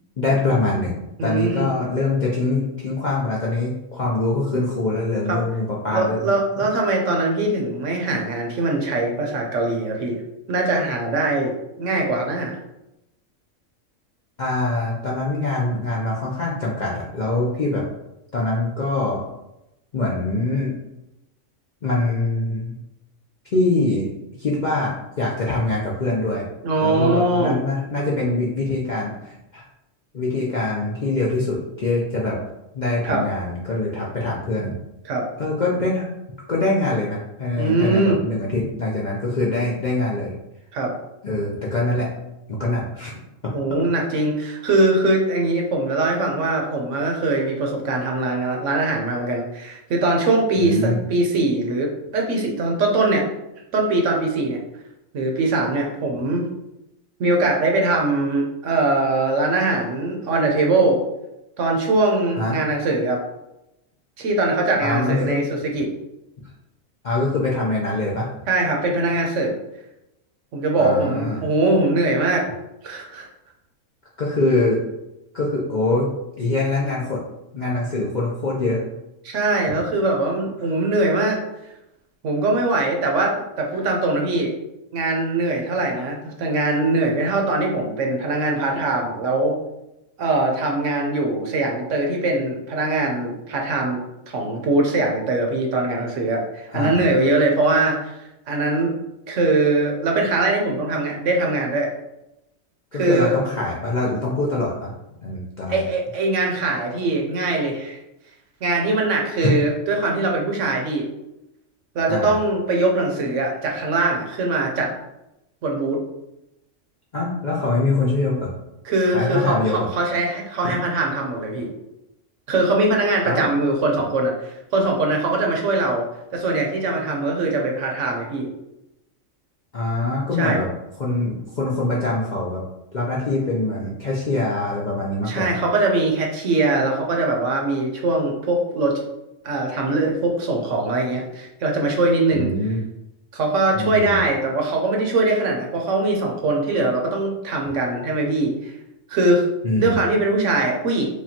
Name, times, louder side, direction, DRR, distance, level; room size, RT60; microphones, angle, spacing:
voice 1, 0.2-6.3 14.4-17.8 18.3-19.2 19.9-20.7 21.8-22.7 23.5-24.1 24.4-26.4 26.8-29.6 30.1-32.3 32.7-34.8 35.4-36.0 36.5-40.3 41.2-42.1 42.5-43.2 50.6-51.0 62.3-62.6 64.8-65.4 67.0-68.3 70.8-71.4 74.2-74.8 75.3-76.1 76.4-77.2 77.5-78.8 80.6-80.7 83.7-83.8 96.7-97.1 102.9-104.9 105.2-105.8 109.4-109.5 112.1-112.4 117.1-118.5 119.1-119.9 120.6-120.7 123.2-123.5 129.7-130.7 131.0-132.6 132.9-135.5 142.3-142.8 143.7-144.2 149.6-150.0, left 2 dB, 55° left, -4 dB, 0.5 m, -23 dB
voice 2, 1.2-1.7 5.3-5.4 5.9-10.2 10.5-12.5 26.6-27.6 33.0-33.2 35.1-35.2 37.6-38.2 40.7-40.9 43.5-53.3 53.7-54.6 55.1-56.5 57.2-61.0 61.6-63.2 64.2-65.9 68.5-69.5 70.5-72.5 72.8-73.3 79.2-81.4 82.2-84.5 84.9-89.5 90.2-94.0 94.3-98.1 98.5-98.9 99.3-101.9 102.9-103.4 105.7-108.0 108.6-111.1 111.9-114.9 115.6-116.0 118.8-121.7 122.5-126.0 126.3-128.5 130.4-130.6 135.3-138.9 139.4-142.5 143.3-148.7 149.1-149.5 149.8-151.1, right 2 dB, 70° right, 1 dB, 1.0 m, -21 dB
4.9 x 2.2 x 2.8 m, 0.90 s
omnidirectional pair, 1.4 m